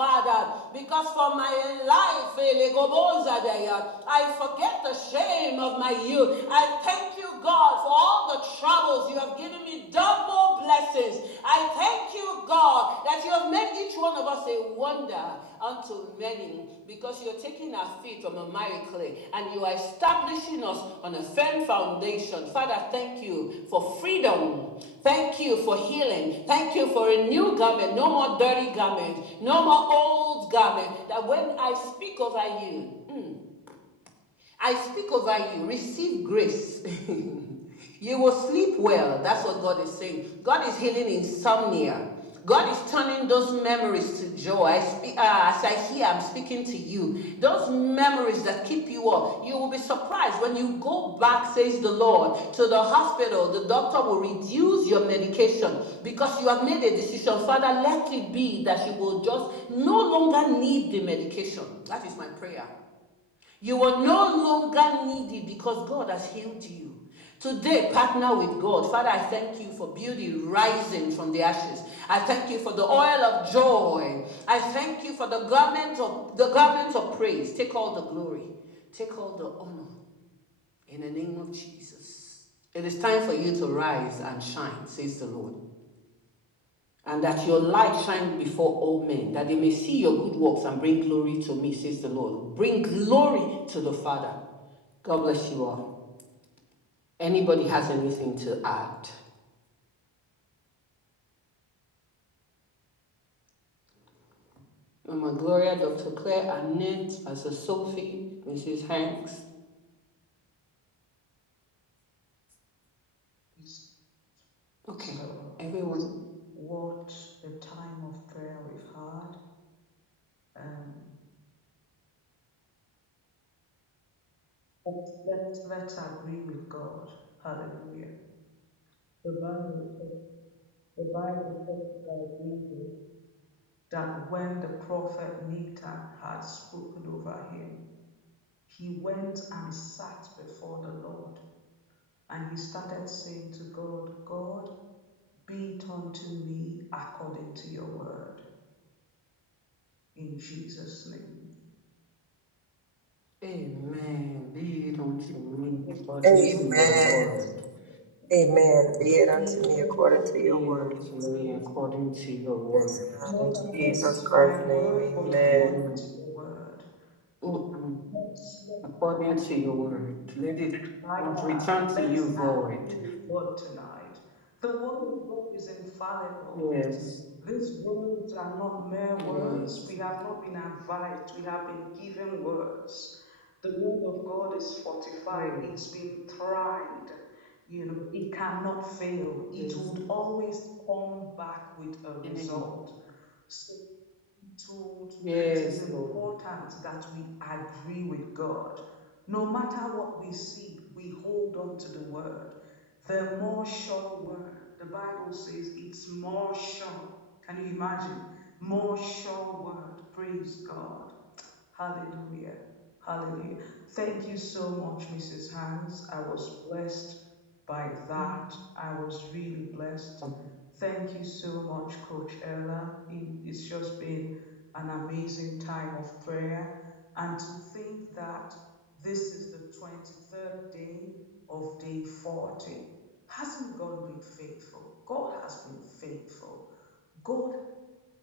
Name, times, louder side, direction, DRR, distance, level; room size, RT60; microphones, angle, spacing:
voice 1, 0.0-23.4 23.7-33.3 34.6-37.6 38.0-42.0 42.4-62.7 63.6-66.9 67.2-78.4 78.9-79.8 80.9-82.3 82.7-85.5 87.1-94.3 95.0-95.8 97.2-99.2 105.1-108.2 108.5-109.4 114.9-115.2 115.6-116.1 153.4-157.5 160.4-162.9 163.8-163.9 165.2-165.9 167.4-168.0 169.0-170.7 171.2-172.7 176.6-177.2 179.2-179.6 185.3-185.5 189.6-189.8 192.2-192.6 195.2-196.1 218.2-218.3 220.2-220.3, left 2 dB, 5° right, 1 dB, 2.2 m, -26 dB
voice 2, 114.9-115.7 116.6-119.3 120.5-121.0 125.2-125.4 125.6-128.1 129.2-130.1 131.0-131.8 132.0-132.9 133.9-137.8 138.7-141.3 142.3-144.6 145.5-148.5 150.2-151.5 156.4-156.6 159.3-160.0 160.4-160.5 161.0-162.1 163.2-167.1 168.0-168.8 169.1-170.3 171.0-172.5 172.8-174.1 174.4-176.8 177.4-190.6 190.9-193.8 194.4-199.0 199.3-202.8 203.0-207.1 207.4-211.1 211.7-212.6 213.0-217.2 217.7-218.4 218.8-220.1 220.7-224.4 224.7-228.4 229.0-231.1 231.5-232.8 233.3-236.9 237.2-237.6, left 2 dB, 20° left, 0 dB, 2.0 m, -36 dB
voice 3, 156.2-157.3 158.3-160.9 162.7-163.5 163.8-165.7 177.0-177.1, right 4 dB, 40° right, 8 dB, 1.0 m, -22 dB
14.5 x 8.4 x 5.0 m, 1.2 s
wide cardioid pair, 170°, 49 cm